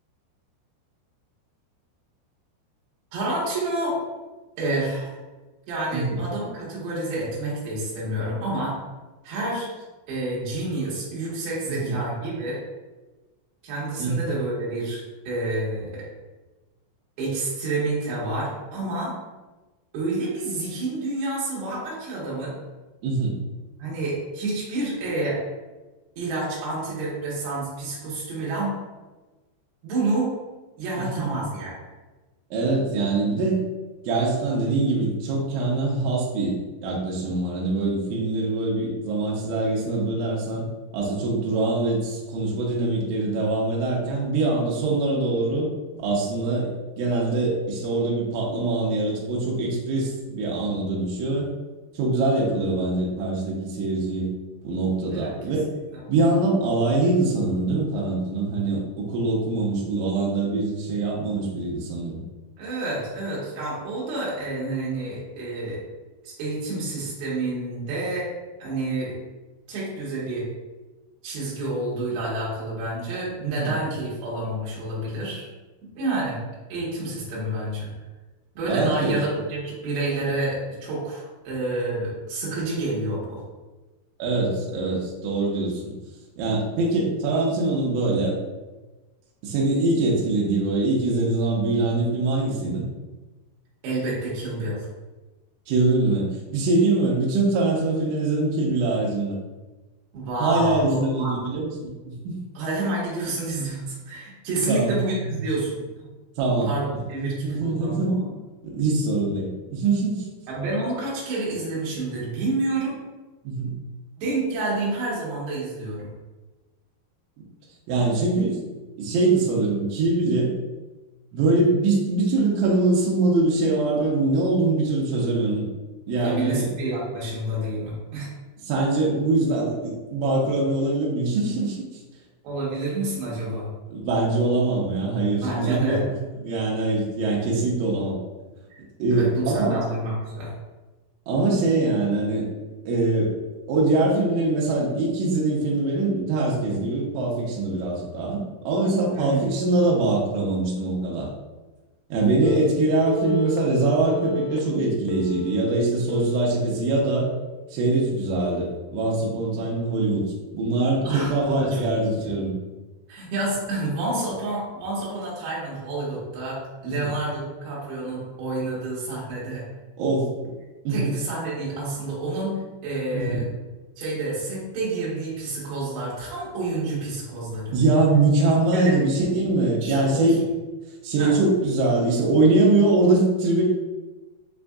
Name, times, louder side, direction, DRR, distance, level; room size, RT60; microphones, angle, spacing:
voice 1, 3.1-4.0 4.6-5.2 5.7-8.8 9.2-9.7 10.1-12.6 13.6-16.1 17.2-19.1 19.9-22.6 23.8-25.4 26.2-28.8 29.8-30.4 30.8-31.8 55.1-56.0 62.6-65.8 66.2-68.3 68.6-69.1 69.7-70.5 71.2-75.5 76.0-76.4 76.7-77.9 78.5-83.4 93.8-94.9 100.1-101.4 102.5-106.1 106.6-108.3 110.5-113.0 114.2-116.1 126.2-128.3 132.4-133.7 135.4-136.0 139.1-140.5 149.1-149.5 161.0-162.3 163.1-169.6 170.9-173.4 174.0-177.7 178.7-179.1 179.8-180.5 181.2-181.3, right 2 dB, 70° right, -6 dB, 3.2 m, -29 dB
voice 2, 23.0-23.4 31.2-31.3 32.5-33.6 34.1-36.6 36.8-40.7 40.9-45.7 46.0-46.7 47.0-51.5 52.0-54.3 54.6-55.7 56.1-62.2 73.6-73.7 78.7-79.2 84.2-85.9 86.4-88.4 89.4-92.8 95.7-99.4 100.4-102.4 104.7-105.0 106.4-106.7 107.2-108.2 108.6-110.3 113.5-113.7 117.9-118.6 119.0-120.5 121.3-125.7 126.1-126.7 128.7-131.8 133.9-136.0 136.4-138.2 139.0-139.8 141.3-142.5 142.9-143.4 143.7-151.3 152.1-157.3 157.7-160.2 160.5-162.5 166.8-166.9 170.0-170.3 170.9-171.1 173.1-173.4 177.7-180.4 181.0-183.6, right 2 dB, 85° right, -3 dB, 3.1 m, -23 dB
Telephone, 152.4-152.6 153.1-153.6 154.1-154.6 155.1-155.6 156.1-156.6 157.1-157.4 158.4-158.6, left 2 dB, 85° left, 3.0 m, -30 dB
7.2 x 2.5 x 2.3 m, 1.2 s
omnidirectional pair, 5.3 m